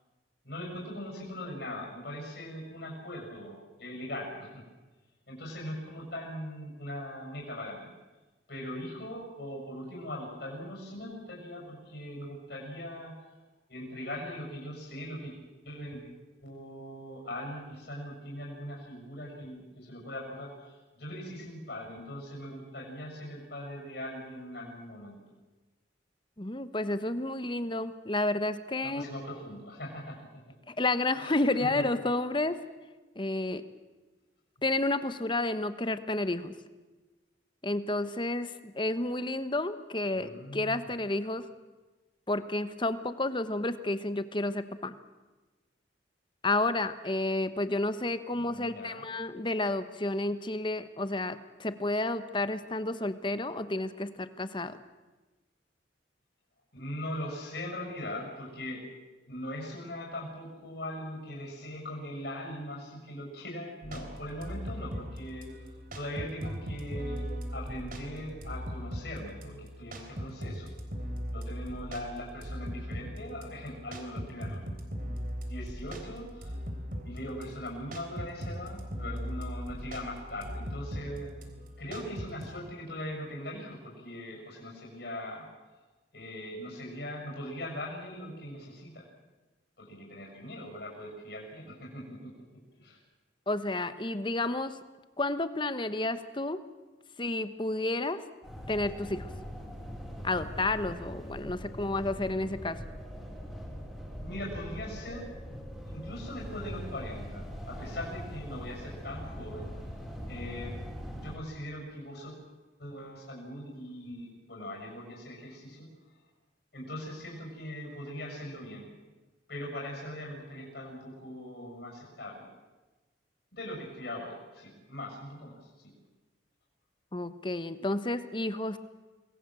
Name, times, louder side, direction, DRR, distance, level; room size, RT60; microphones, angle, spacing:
voice 1, 0.4-4.6 5.3-7.9 8.5-13.1 13.7-15.4 15.6-16.1 16.4-25.2 28.8-30.2 31.2-31.9 40.1-40.9 48.3-49.0 56.7-58.8 59.3-65.6 65.9-67.2 67.5-70.7 71.0-74.6 75.0-75.2 75.5-76.6 77.0-81.3 81.8-85.5 86.1-89.1 89.8-92.3 92.8-93.0 104.2-105.3 105.8-109.7 110.3-110.7 111.2-112.4 112.8-115.9 116.7-118.9 119.5-122.5 123.5-125.7, left 1 dB, 60° left, -1 dB, 6.8 m, -40 dB
voice 2, 26.4-29.1 30.7-32.5 33.1-33.6 34.6-36.5 37.6-41.4 42.3-45.0 46.4-54.8 93.5-94.8 95.2-96.6 97.2-98.2 98.7-99.3 100.2-102.8 127.1-128.8, left 2 dB, 25° left, 12 dB, 1.2 m, -31 dB
sound 1, 63.8-82.5, equal, 50° right, 3.6 m, -39 dB
sound 2, 98.4-111.4, equal, ahead, 5.2 m, -42 dB
26.5 x 20.5 x 7.7 m, 1.2 s
head